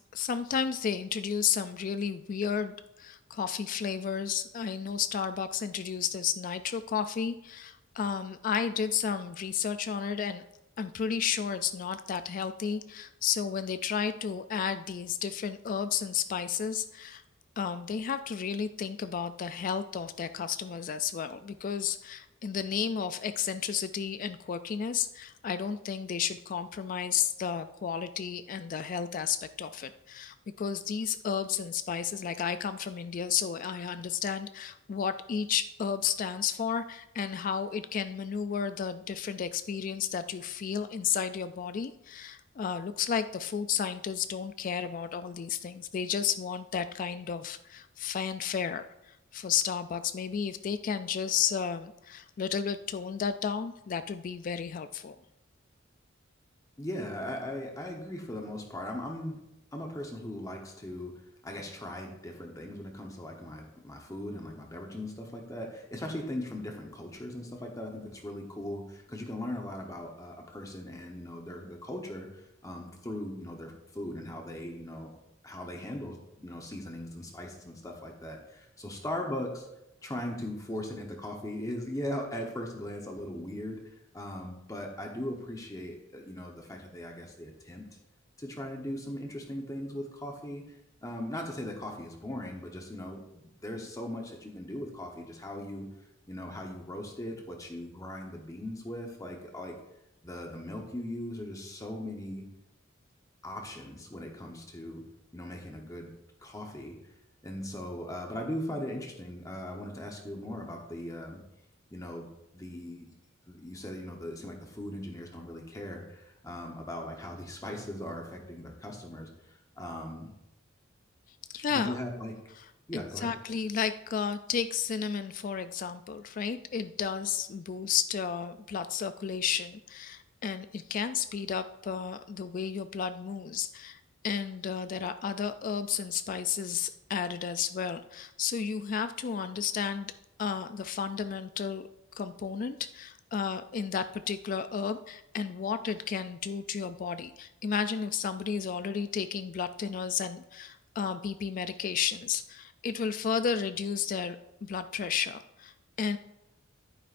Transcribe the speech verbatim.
Sometimes they introduce some really weird coffee flavors. I know Starbucks introduced this nitro coffee. Um, I did some research on it and I'm pretty sure it's not that healthy. So when they try to add these different herbs and spices, um, they have to really think about the health of their customers as well. Because in the name of eccentricity and quirkiness, I don't think they should compromise the quality and the health aspect of it. Because these herbs and spices, like I come from India, so I understand what each herb stands for and how it can maneuver the different experience that you feel inside your body. Uh, looks like the food scientists don't care about all these things. They just want that kind of fanfare for Starbucks. Maybe if they can just um, little bit tone that down, that would be very helpful. Yeah, I, I, I agree for the most part. I'm I'm I'm a person who likes to, I guess, try different things when it comes to like my my food and like my beverages and stuff like that. Especially things from different cultures and stuff like that. I think that's really cool because you can learn a lot about uh, a person and you know their their culture um, through you know their food and how they you know how they handle you know seasonings and spices and stuff like that. So Starbucks trying to force it into coffee is yeah at first glance a little weird, um, but I do appreciate uh, you know the fact that they I guess they attempt to try to do some interesting things with coffee. Um, not to say that coffee is boring, but just you know there's so much that you can do with coffee. Just how you you know how you roast it, what you grind the beans with, like like the the milk you use. There's just so many options when it comes to you know making a good coffee. And so, uh, but I do find it interesting. Uh, I wanted to ask you more about the, um, you know, the you said you know the, it seemed like the food engineers don't really care um, about like how these spices are affecting their customers. Um, did you Yeah, have like yeah? Go ahead. exactly. Like uh, take cinnamon for example, right? It does boost uh, blood circulation and it can speed up uh, the way your blood moves. And uh, there are other herbs and spices added as well. So you have to understand uh, the fundamental component uh, in that particular herb and what it can do to your body. Imagine if somebody is already taking blood thinners and uh, B P medications, it will further reduce their blood pressure. And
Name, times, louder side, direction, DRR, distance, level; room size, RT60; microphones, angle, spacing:
voice 1, 0.1-10.4 10.8-17.2 17.6-55.2 121.5-122.0 122.9-140.1 140.4-141.9 142.1-154.4 154.6-156.2, left 7 dB, 40° left, 11 dB, 0.3 m, -32 dB
voice 2, 56.8-59.4 59.7-75.1 75.4-79.7 80.0-87.9 88.4-95.9 96.3-99.7 100.2-102.4 103.4-105.0 105.3-106.1 106.4-107.1 107.4-111.4 111.9-112.3 112.5-113.1 113.5-120.3 121.7-122.4 122.9-123.3, left 1 dB, 15° left, 1 dB, 1.0 m, -39 dB
11.0 x 9.4 x 2.6 m, 0.87 s
head